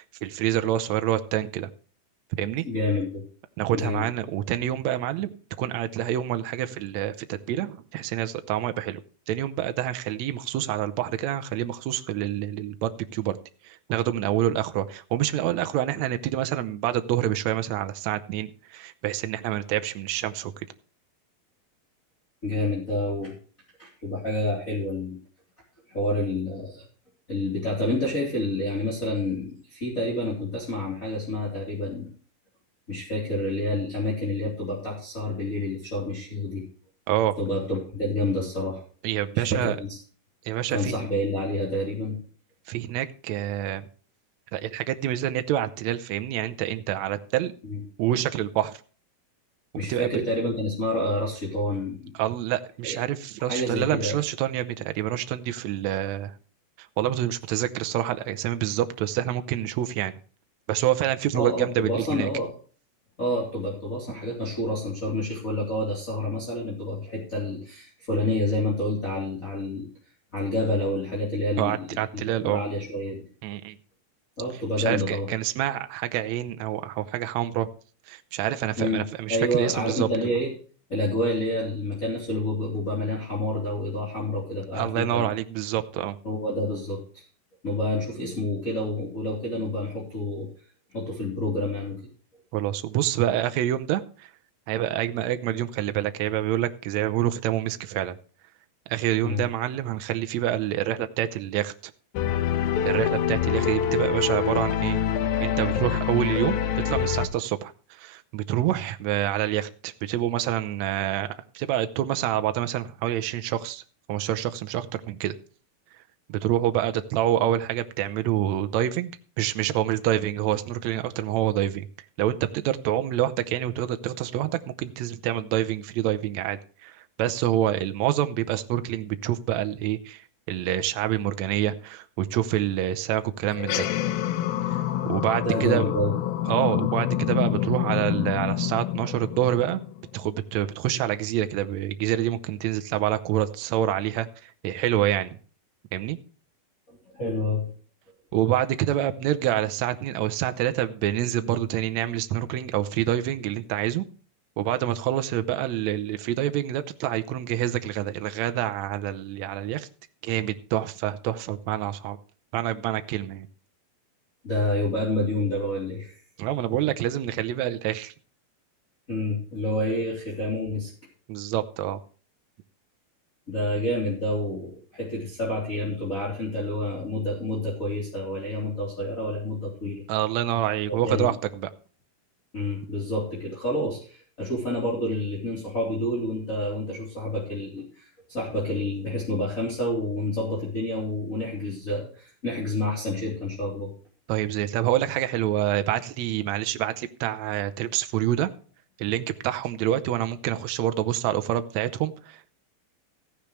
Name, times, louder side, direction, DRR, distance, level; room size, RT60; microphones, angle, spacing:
voice 1, 0.0-1.7 2.4-2.6 3.6-9.0 9.3-13.4 13.6-20.7 37.1-37.4 39.0-39.8 40.4-41.0 42.7-43.9 44.5-47.5 48.0-48.8 49.9-50.1 52.2-56.3 56.8-60.1 60.7-62.3 71.6-72.6 73.4-73.8 74.8-77.7 78.1-80.1 84.7-86.2 92.5-94.3 94.7-98.2 98.9-101.7 102.8-105.0 105.4-106.6 106.8-113.8 114.1-115.3 116.3-119.1 119.4-121.9 122.2-133.8 134.7-135.8 136.5-139.8 140.1-145.4 145.9-146.2 148.3-154.1 154.6-159.9 160.2-162.2 162.5-163.5 166.4-168.1 171.3-172.0 180.1-181.7 194.3-198.5 199.0-202.6, right 12 dB, 80° right, 8 dB, 1.6 m, -27 dB
voice 2, 2.6-3.2 3.7-4.0 22.4-23.3 23.8-25.2 25.9-26.8 27.3-32.1 32.9-36.6 37.4-38.8 39.3-40.0 40.7-42.2 47.6-47.8 49.8-52.1 52.8-53.0 53.4-54.1 61.3-62.5 63.2-69.9 70.3-73.2 74.4-75.3 78.8-79.0 79.3-80.5 80.9-85.3 86.2-87.2 87.6-90.5 90.9-92.0 99.2-99.4 135.4-136.1 146.9-147.7 164.4-166.2 169.1-170.9 173.5-180.0 180.9-181.3 182.5-193.9, left 1 dB, 20° left, -5 dB, 3.6 m, -28 dB
sound 1, 102.2-107.3, left 8 dB, 70° left, 2.0 m, -25 dB
sound 2, 133.5-140.3, left 13 dB, 85° left, 2.8 m, -27 dB
15.0 x 10.5 x 3.2 m, 0.40 s
omnidirectional pair, 4.2 m